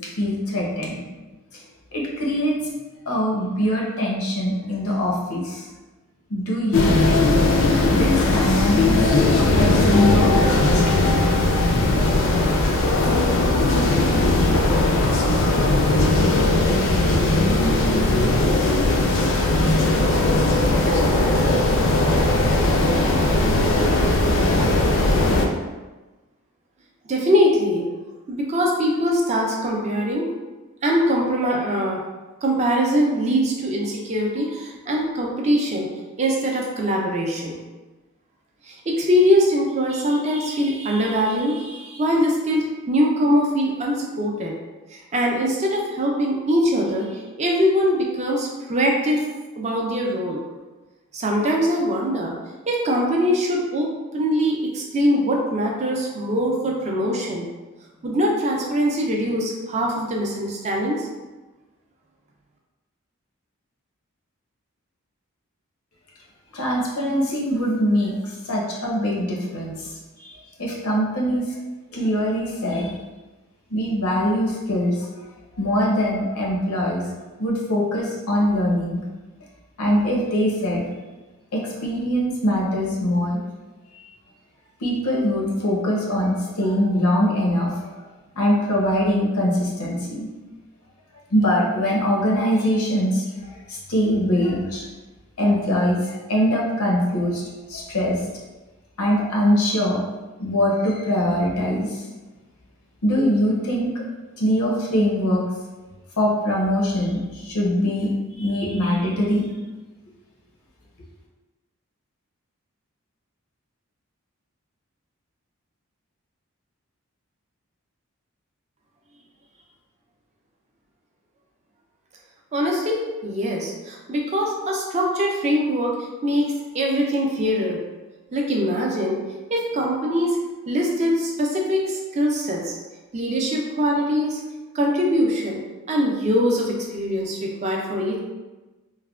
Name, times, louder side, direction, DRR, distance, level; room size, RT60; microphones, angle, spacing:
voice 1, 0.2-1.0 1.9-2.5 3.1-5.6 6.3-7.3 7.9-8.9 9.6-10.5 66.5-68.2 68.5-69.9 70.2-70.3 70.6-71.4 71.9-72.9 73.7-74.9 75.6-77.0 77.4-79.0 79.8-80.8 81.5-83.4 83.9-84.0 84.8-87.7 88.4-90.3 91.3-94.8 95.4-96.0 96.3-97.4 97.7-98.2 99.0-100.0 100.4-101.9 103.0-103.9 104.4-105.4 106.2-107.2 107.4-108.1 108.4-109.4, equal, 85° left, -3 dB, 0.7 m, -22 dB
sound 1, 6.7-25.5, left 2 dB, 55° left, 0.3 m, -18 dB
voice 2, 27.1-27.9 28.3-30.2 30.8-32.0 32.4-35.9 36.2-37.6 38.7-44.5 44.9-49.2 49.6-50.4 51.1-52.4 52.7-57.5 58.0-61.1 122.5-125.9 126.2-127.8 128.3-129.2 129.5-130.4 130.7-132.8 133.1-134.4 134.7-135.6 135.9-138.2, equal, 30° right, -1 dB, 0.4 m, -22 dB
3.2 x 2.1 x 2.3 m, 1.2 s
head